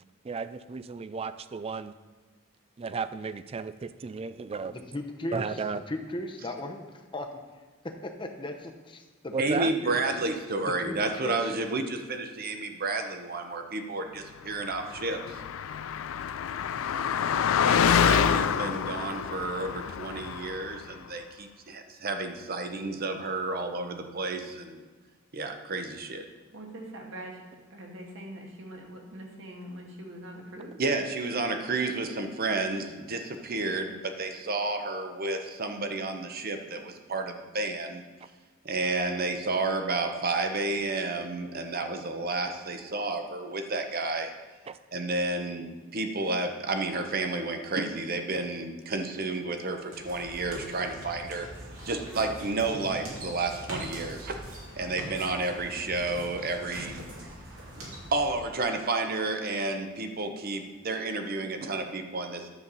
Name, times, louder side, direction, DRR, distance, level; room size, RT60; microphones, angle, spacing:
voice 1, 0.2-1.9 2.8-4.8 5.3-5.8 9.3-9.7 44.7-44.8, right 5 dB, 30° right, 14 dB, 0.3 m, -34 dB
voice 2, 4.7-5.6 5.9-7.3 8.0-9.6 9.8-10.0 10.9-11.0 11.2-11.6, left 1 dB, 25° left, 3 dB, 0.8 m, -37 dB
voice 3, 9.4-15.4 17.6-24.8 25.3-26.3 30.8-38.0 38.6-44.3 44.9-51.5 51.8-54.4 54.8-57.0 58.1-62.5, right 3 dB, 45° right, 6 dB, 0.9 m, -31 dB
Car passing by, 14.8-20.8, left 8 dB, 75° left, 0.4 m, -27 dB
voice 4, 26.5-27.4 27.7-30.7, right 1 dB, 65° right, 0 dB, 1.6 m, -43 dB
sound 1, 49.8-58.3, equal, 90° right, 2.8 m, -42 dB
10.0 x 7.2 x 4.0 m, 1.3 s
head